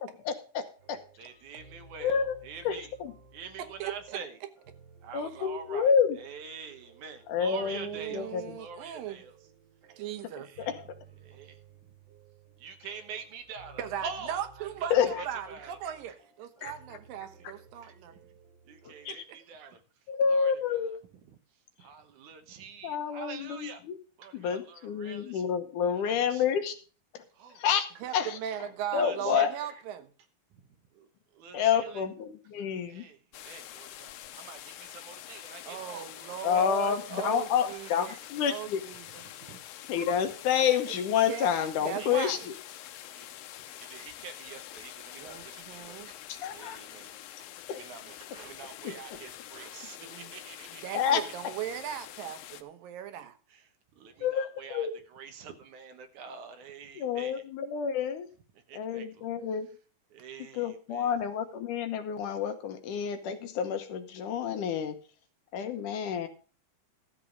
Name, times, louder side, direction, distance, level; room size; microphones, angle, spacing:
voice 1, 0.3-0.6 0.9-1.0 2.0-2.3 2.6-3.1 5.1-6.2 7.3-8.6 10.6-10.9 14.9-15.2 16.6-16.7 18.8-19.2 20.1-20.9 22.8-24.0 24.3-26.7 27.1-27.2 27.6-27.9 28.1-28.4 28.9-29.5 31.5-33.1 36.4-38.8 39.9-42.5 46.4-46.8 47.7-47.8 48.8-48.9 50.9-51.2 54.2-54.9 57.0-58.3 58.7-59.7 60.5-65.0 65.5-66.3, left 7 dB, 70° left, 2.4 m, -29 dB
sound 1, 0.8-19.1, right 4 dB, 35° right, 3.4 m, -56 dB
voice 2, 1.2-2.9 3.3-4.4 5.0-9.4 11.2-11.6 12.6-15.8 16.1-16.2 17.3-18.3 18.7-19.8 20.3-20.5 21.8-23.8 24.2-25.4 25.9-26.4 27.3-27.6 28.0-28.2 28.5-28.6 29.0-29.8 30.5-30.7 30.9-32.1 32.6-36.7 37.6-38.2 39.3-39.7 42.0-42.3 43.1-43.3 43.8-51.0 53.5-57.4 58.7-59.2 59.5-59.6 60.1-61.1, right 6 dB, 70° right, 2.5 m, -46 dB
voice 3, 3.8-4.2 7.5-9.2 10.0-10.7 13.8-18.1 19.3-19.7 28.0-30.1 35.6-38.1 38.5-38.7 40.9-41.0 41.3-41.5 41.8-42.4 45.2-46.1 50.0-50.3 50.8-53.4, right 10 dB, 90° right, 2.8 m, -38 dB
sound 2, 33.3-52.6, left 12 dB, 90° left, 2.4 m, -46 dB
13.0 x 7.5 x 5.2 m
omnidirectional pair, 3.9 m